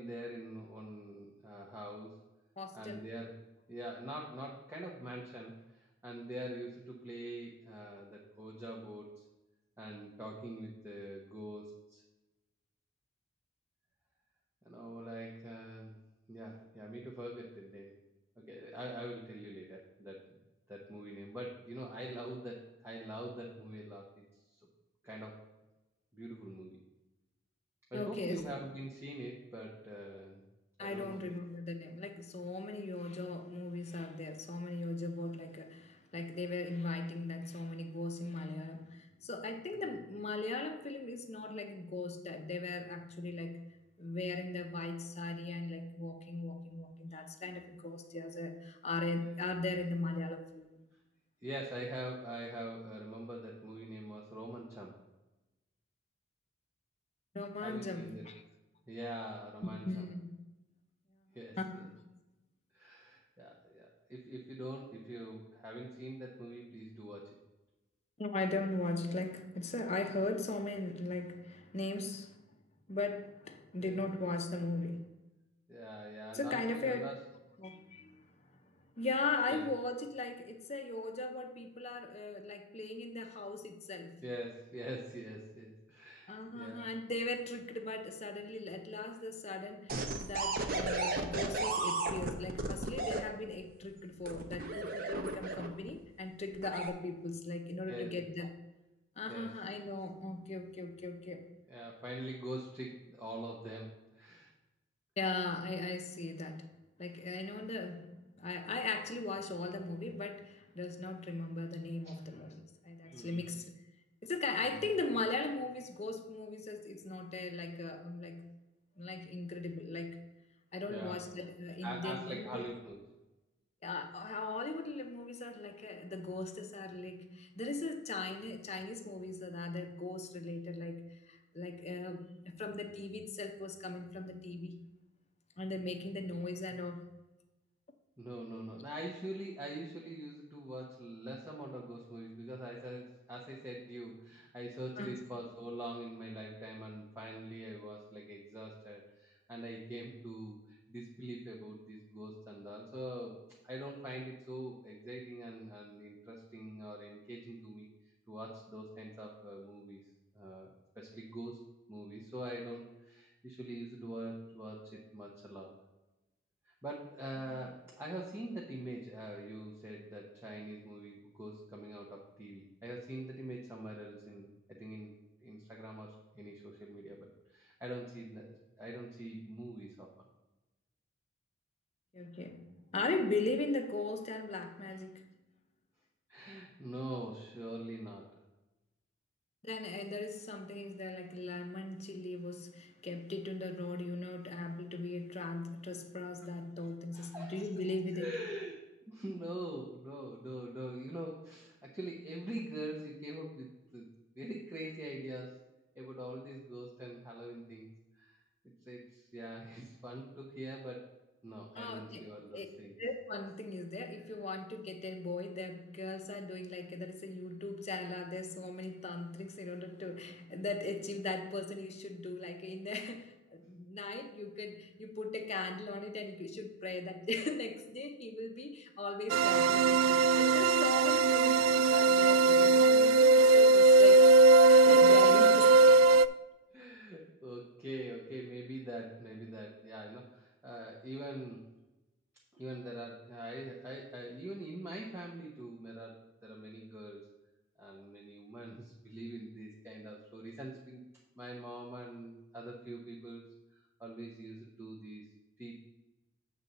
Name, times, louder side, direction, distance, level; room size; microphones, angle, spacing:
voice 1, 0.0-2.2 2.7-3.3 3.7-9.2 9.8-12.0 14.6-16.0 16.3-18.0 18.4-20.2 20.7-24.2 24.5-24.6 25.0-25.4 26.1-26.8 27.9-30.4 30.8-31.3 39.7-39.9 47.1-47.2 51.4-54.9 57.6-58.3 58.9-60.1 61.3-61.9 62.7-67.3 73.8-74.0 75.7-77.2 79.5-79.6 84.2-86.9 97.9-98.2 99.3-99.6 101.7-104.5 113.1-113.6 114.6-114.9 120.9-121.2 121.8-123.0 138.2-153.4 153.6-157.9 158.3-160.0 160.3-160.7 161.0-161.6 161.9-165.7 166.6-174.5 174.8-175.1 175.4-180.1 184.9-185.0 186.3-188.3 197.1-197.7 198.1-203.7 203.9-204.1 204.4-205.6 206.0-207.9 208.2-208.4 208.9-211.1 211.4-212.9 236.7-241.6 242.5-247.3 247.8-251.0 251.4-253.4 253.7-255.2 255.6-255.8, right 1 dB, 15° right, 0.8 m, -45 dB
voice 2, 2.6-3.0 27.9-28.5 30.8-43.6 44.0-50.8 57.3-58.4 59.6-60.4 61.6-62.0 68.2-72.4 72.9-75.0 76.3-77.1 77.6-78.4 78.6-84.2 86.3-98.5 99.2-101.4 105.2-106.7 107.0-108.1 108.4-113.7 114.2-118.5 119.0-120.2 120.7-122.6 123.8-134.8 135.6-137.0 145.0-145.2 167.5-167.6 182.1-182.6 182.9-185.2 189.6-198.3 211.7-212.2 212.5-212.7 213.0-235.8, left 2 dB, 35° left, 0.7 m, -39 dB
sound 1, 89.9-93.2 94.2-95.9 96.5-96.9, right 2 dB, 45° right, 0.8 m, -34 dB
sound 2, 229.3-236.3, right 3 dB, 85° right, 0.3 m, -21 dB
7.9 x 4.0 x 6.8 m
head